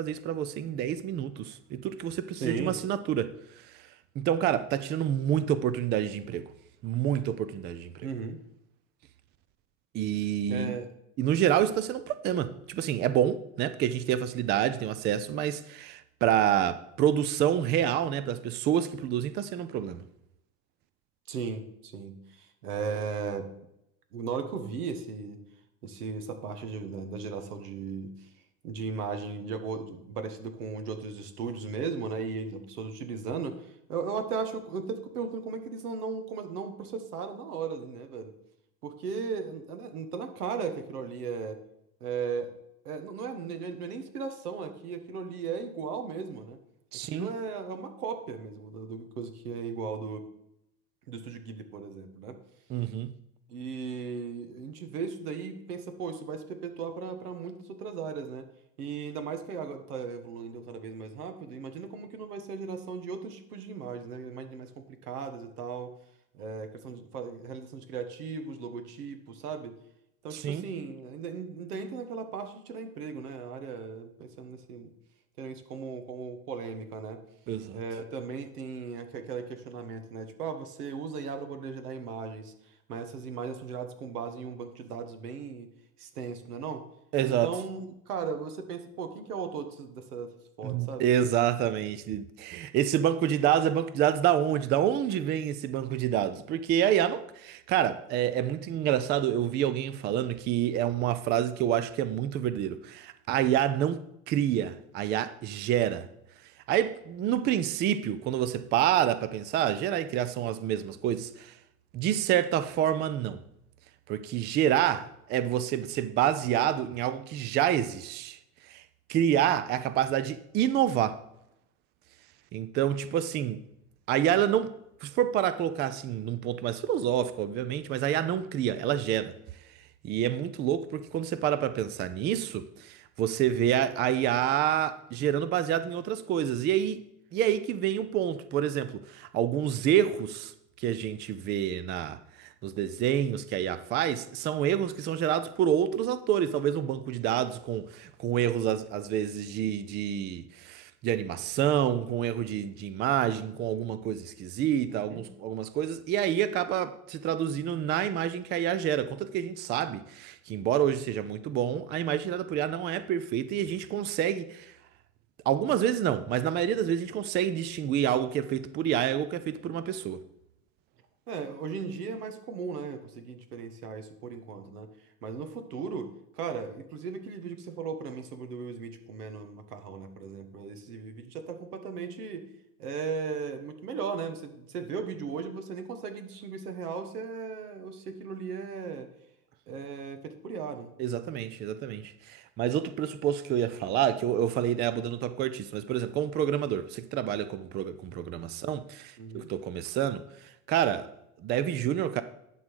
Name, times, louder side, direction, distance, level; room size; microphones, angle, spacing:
voice 1, 0.0-3.3 4.2-6.5 6.8-7.9 9.9-10.8 11.2-20.0 46.9-47.3 52.7-53.1 70.3-70.6 77.5-77.8 87.1-87.5 90.6-104.0 104.3-106.1 106.7-111.5 111.9-113.4 114.1-118.4 118.7-118.8 119.1-121.2 122.5-123.6 124.1-124.7 125.0-129.3 130.0-137.0 137.3-140.5 140.8-164.7 165.5-170.2 191.0-201.1 201.4-202.2, right 10 dB, 25° right, 0.4 m, -28 dB
voice 2, 2.4-2.8 8.0-8.4 10.5-10.9 21.3-23.5 24.1-25.4 25.8-28.3 28.6-38.3 38.8-41.6 42.0-42.5 42.8-46.6 47.1-50.2 51.1-52.4 53.5-58.5 58.8-65.9 66.3-69.8 70.2-74.9 75.4-77.2 77.7-82.5 82.9-85.7 86.0-86.8 87.2-91.1 155.0-155.3 171.3-174.9 175.2-182.4 182.8-189.1 189.7-190.9 199.2-199.5, right 5 dB, 85° right, 1.4 m, -37 dB
10.5 x 3.8 x 6.4 m
hypercardioid pair, 105°, 45 cm